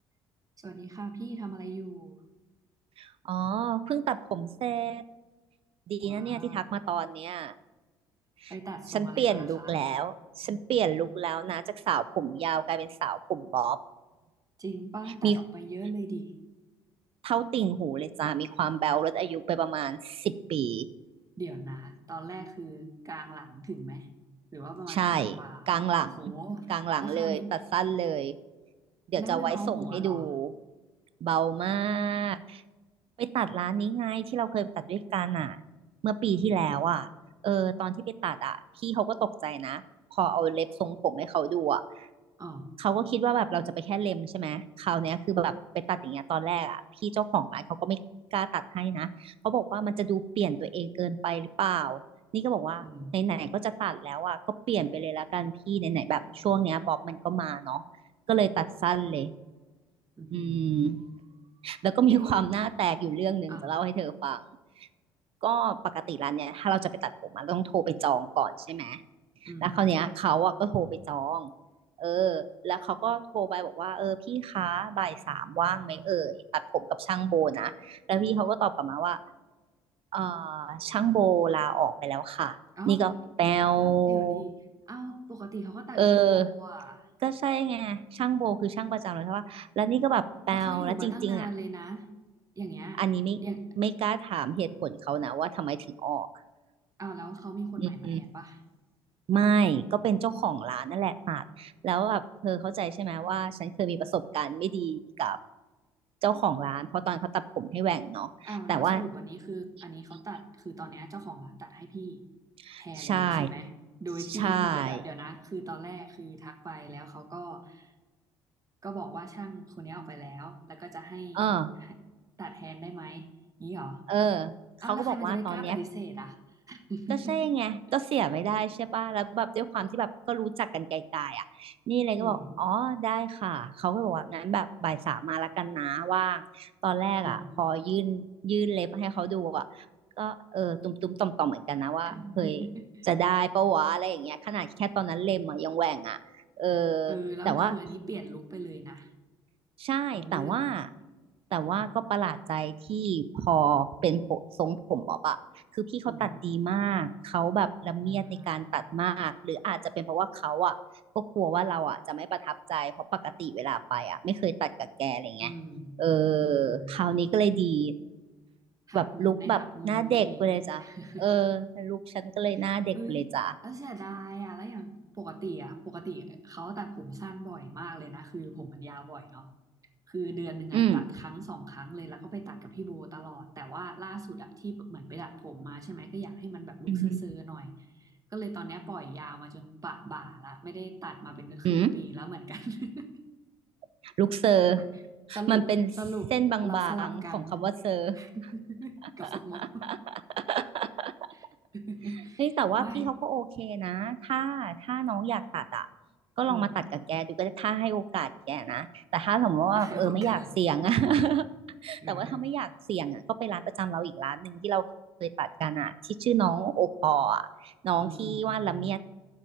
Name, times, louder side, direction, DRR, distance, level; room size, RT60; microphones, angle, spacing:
voice 1, 0.6-2.2 6.0-6.7 8.5-9.8 14.6-16.3 21.4-24.1 24.5-25.7 26.0-26.7 27.0-27.5 29.2-30.3 42.4-42.7 52.8-53.1 60.2-60.6 62.1-62.5 63.5-63.7 69.5-69.7 82.8-83.1 83.8-84.5 84.9-87.1 90.5-92.1 92.5-93.0 93.4-93.7 97.0-98.6 108.4-112.2 112.8-113.7 114.0-117.9 118.8-121.4 121.8-121.9 122.4-123.3 123.6-124.0 124.8-126.4 126.7-127.4 132.2-132.5 137.2-137.5 142.0-143.0 147.1-149.1 150.1-150.8 151.6-151.9 156.1-156.3 158.0-158.9 165.4-165.9 166.4-167.0 168.9-170.4 170.8-171.3 172.4-172.6 172.9-173.3 173.6-179.5 180.1-193.1 195.3-195.7 195.9-196.3 196.6-197.6 198.1-199.9 201.3-201.5 201.7-202.5 202.8-203.1 206.5-206.7 209.7-210.5 212.0-212.4 218.0-219.0, right 3 dB, 30° right, 7 dB, 1.6 m, -39 dB
voice 2, 3.0-5.0 5.9-7.5 8.4-8.5 8.9-13.8 15.2-15.4 17.2-20.9 24.9-25.4 25.7-26.3 26.7-27.4 27.7-28.3 29.1-30.5 31.2-32.6 33.2-35.6 36.0-37.1 37.4-37.9 38.2-39.8 40.1-42.1 42.8-45.5 45.9-48.0 48.3-52.0 52.3-52.8 53.1-54.4 54.7-57.8 58.3-59.3 60.3-61.1 61.6-64.4 65.4-69.0 69.4-71.5 72.0-79.2 80.1-82.6 82.9-83.1 83.4-84.4 85.9-86.5 87.2-91.5 93.0-93.4 93.8-96.3 97.8-98.2 99.3-105.4 106.2-107.3 107.6-108.3 108.7-109.0 112.6-113.5 114.4-115.0 121.3-121.7 124.1-124.5 124.9-125.8 127.1-139.8 140.2-142.6 143.1-146.2 146.6-147.2 147.5-147.8 149.8-150.9 151.5-155.4 155.7-160.8 161.2-164.7 165.0-165.5 166.0-168.0 168.9-170.8 171.2-173.5 180.7-181.0 186.9-187.2 191.6-191.9 194.0-194.8 195.3-195.9 196.3-198.2 199.5-200.0 200.5-201.1 202.4-205.9 206.4-206.7 207.1-211.5 211.8-214.8 215.2-219.0, right 9 dB, 50° right, 15 dB, 0.6 m, -28 dB
8.6 x 7.5 x 7.0 m, 1.2 s
figure-of-eight pair, 50°, 12 cm